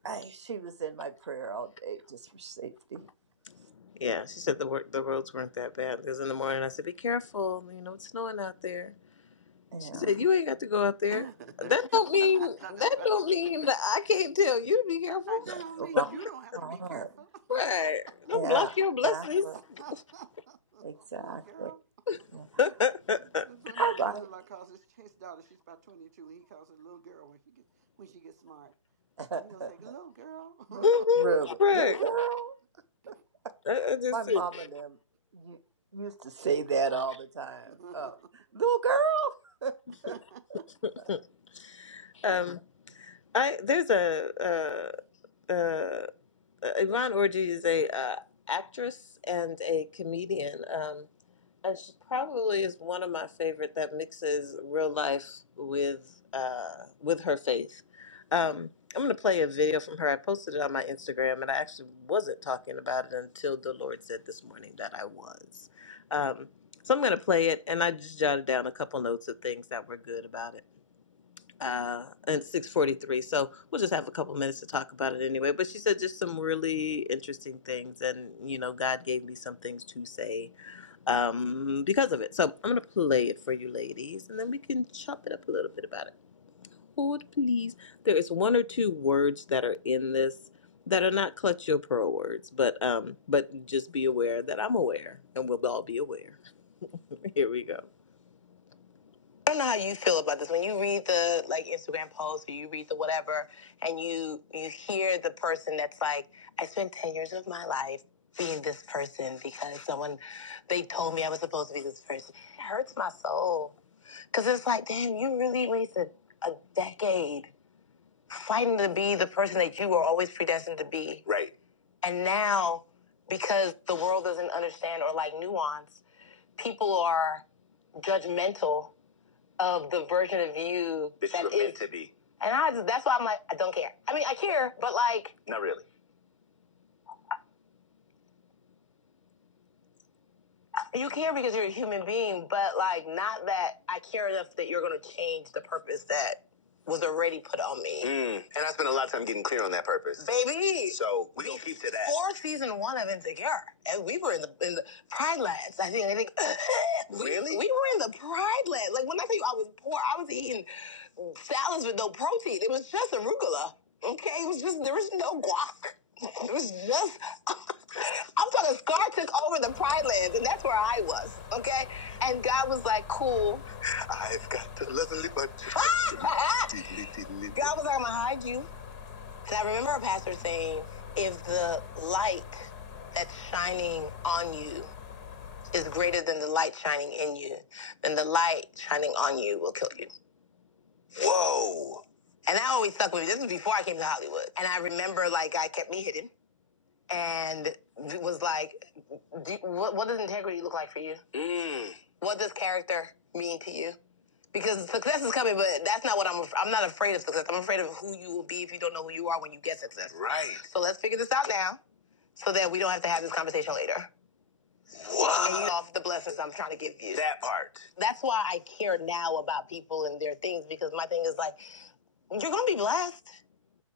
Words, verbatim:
I, she was in my prayer all day just for safety. Yeah, she said the work, the roads weren't that bad. Because in the morning I said, be careful, you know, it's snowing out there. She yeah. said, you ain't got to go out there. That don't mean that don't mean that I can't tell you to be careful. That don't mean you don't have to be careful. Right. Don't yeah, block your blessings. Exactly. exactly. All right. Like calls his, his daughter, she's about twenty-two, and he calls her little girl when she gets when she gets smart. He'll say, little girl. Really? Right. I just my said, mom and them used to say that all the time. Oh, little girl. um, I there's a uh, uh, Yvonne Orji is a uh, actress and a comedian, um, and she probably is one of my favorite that mixes real life with uh, with her faith. Um, I'm going to play a video from her. I posted it on my Instagram, and I actually wasn't talking about it until the Lord said this morning that I was. Um, so I'm going to play it, and I just jotted down a couple notes of things that were good about it. Uh, and six forty-three, so we'll just have a couple minutes to talk about it anyway. But she said just some really interesting things, and, you know, God gave me some things to say um, because of it. So I'm going to play it for you ladies, and then we can chop it up a little bit about it. Hold, please. There is one or two words that are in this that are not clutch your pearl words, but um, but just be aware that I'm aware, and we'll all be aware. Here we go. I don't know how you feel about this. When you read the like Instagram posts or you read the whatever, and you you hear the person that's like, I spent ten years of my life being this person because someone, they told me I was supposed to be this person. It hurts my soul. Because it's like, damn, you really wasted a decade fighting to be the person that you were always predestined to be. Right. And now, because the world doesn't understand or like nuance, people are judgmental of the version of you that, that you were is, meant to be. And I just, that's why I'm like, I don't care. I mean, I care, but like... Not really. You care because you're a human being, but like, not that I care enough that you're going to change the purpose that was already put on me. Mm. And I spent a lot of time getting clear on that purpose. Baby! So we're going to keep to that. For season one of Insecure, and we were in the in the Pride Lands. I think, I think really? We, we were in the Pride Lands. Like, when I tell you I was poor, I was eating salads with no protein. It was just arugula, okay? It was just, there was no guac. It was just, I'm talking, Scar took over the Pride Lands, and that's where I was, okay? And God was like, cool. I've got to listen, but God was like, I'm gonna hide you. And I remember a pastor saying, if the light that's shining on you is greater than the light shining in you, then the light shining on you will kill you. Whoa. And that always stuck with me. This was before I came to Hollywood. And I remember, like, God kept me hidden. And it was like, do, what, what does integrity look like for you? Mm. What does character mean to you? Because success is coming, but that's not what I'm... I'm not afraid of success. I'm afraid of who you will be if you don't know who you are when you get success. Right. So let's figure this out now so that we don't have to have this conversation later. Wow. And you off the blessings I'm trying to give you. That part. That's why I care now about people and their things, because my thing is like, you're going to be blessed.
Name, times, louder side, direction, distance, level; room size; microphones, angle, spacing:
voice 1, 0.0-3.1 9.7-10.1 15.8-16.0 16.6-17.1 18.3-18.7 19.0-19.5 20.8-21.7 22.3-22.5 23.8-24.3 29.2-29.9 30.7-30.9 31.2-32.5 33.1-33.2 34.1-35.0 35.3-35.6 35.9-38.1 38.5-39.7 40.0-40.1 42.3-42.4, right 5 dB, 55° right, 0.8 m, -32 dB
voice 2, 4.0-8.9 9.8-11.2 11.6-12.5 12.8-15.4 16.0-16.1 17.5-19.5 22.1-22.2 22.6-23.4 23.8-23.9 30.8-32.0 33.7-34.7 41.1-41.2 41.9-42.6 43.3-44.9 45.5-46.1 46.6-48.2 48.5-48.9 49.3-51.0 51.6-51.8 52.1-55.3 55.6-56.0 56.3-57.7 58.3-58.7 58.9-64.2 64.8-65.3 66.1-66.5 66.9-69.2 69.4-70.5 71.6-73.5 73.7-80.8 81.1-86.0 87.0-87.7 88.1-90.3 90.9-96.2 97.4-97.8 99.5-103.4 103.8-106.2 106.6-108.0 108.4-112.2 112.6-113.7 114.1-116.1 116.4-117.4 118.3-121.5 122.0-122.8 123.3-125.8 126.6-127.4 128.0-128.9 129.6-132.1 132.4-135.2 135.5-135.8 140.7-145.4 145.7-146.3 146.9-154.8 155.1-163.7 164.0-165.9 166.2-167.6 167.9-178.7 179.5-180.8 181.2-182.7 183.1-184.9 185.7-190.1 191.2-192.0 192.5-196.3 197.1-198.7 199.3-201.9 202.2-203.1 203.3-203.9 204.5-211.8 212.4-214.1 215.0-217.7 218.0-221.7 222.3-223.1, left 6 dB, 70° left, 0.4 m, -29 dB
voice 3, 11.1-13.1 15.1-17.8 18.2-18.4 19.5-20.9 21.2-21.8 22.1-22.2 22.6-22.7 23.4-27.7 28.0-28.7 29.3-31.3 33.0-33.2 37.7-38.3 40.1-40.7, right 7 dB, 30° right, 0.6 m, -46 dB
sound 1, 169.6-186.2, left 6 dB, 15° left, 0.4 m, -43 dB
6.2 x 4.1 x 5.7 m
figure-of-eight pair, 140°, 17 cm